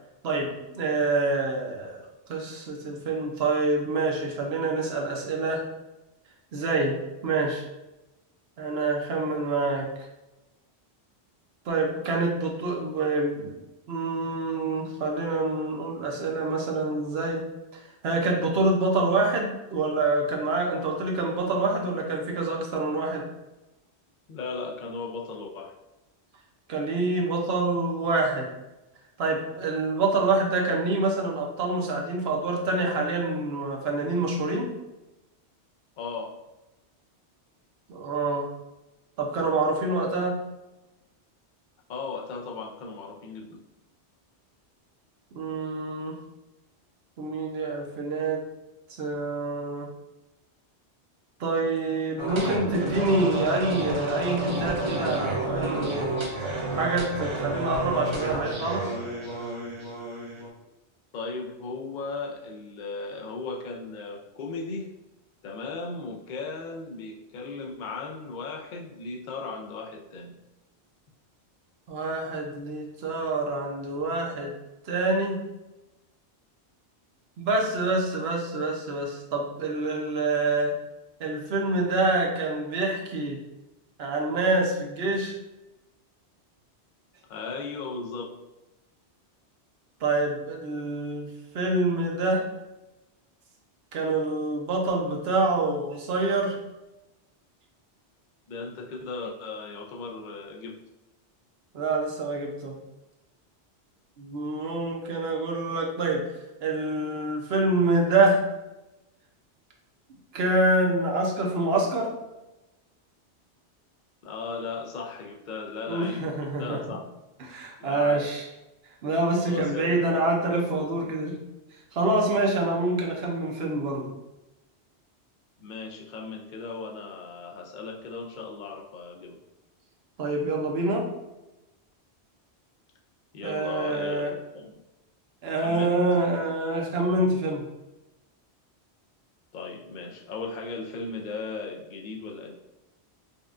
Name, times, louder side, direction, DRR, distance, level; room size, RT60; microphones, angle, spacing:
voice 1, 0.2-5.6 6.5-7.0 7.2-7.6 8.6-9.9 11.6-13.5 13.9-17.4 17.7-23.2 26.7-28.5 29.2-34.7 37.9-38.5 39.2-40.4 45.3-46.2 47.2-48.4 48.9-49.9 51.4-56.0 56.7-58.9 71.9-74.5 74.8-75.4 77.4-80.7 81.2-83.4 84.0-85.3 90.0-92.5 93.9-96.5 101.7-102.8 104.2-106.2 106.6-108.4 110.3-112.1 115.9-116.9 117.4-118.4 119.0-121.4 121.9-124.1 130.2-131.0 133.4-134.3 135.4-137.6, right 2 dB, 65° right, 0 dB, 1.0 m, -26 dB
voice 2, 24.3-25.8 36.0-36.3 41.9-43.6 45.6-45.7 61.1-64.9 65.4-70.4 87.3-88.4 98.5-100.8 114.2-117.0 117.8-118.3 119.4-121.2 125.6-129.4 133.3-134.7 135.6-136.0 139.5-142.5, left 4 dB, 55° left, 0 dB, 0.6 m, -36 dB
sound 1, 52.2-60.5, right 2 dB, 30° right, 0.6 m, -30 dB
5.3 x 2.3 x 2.5 m, 0.98 s
omnidirectional pair, 1.1 m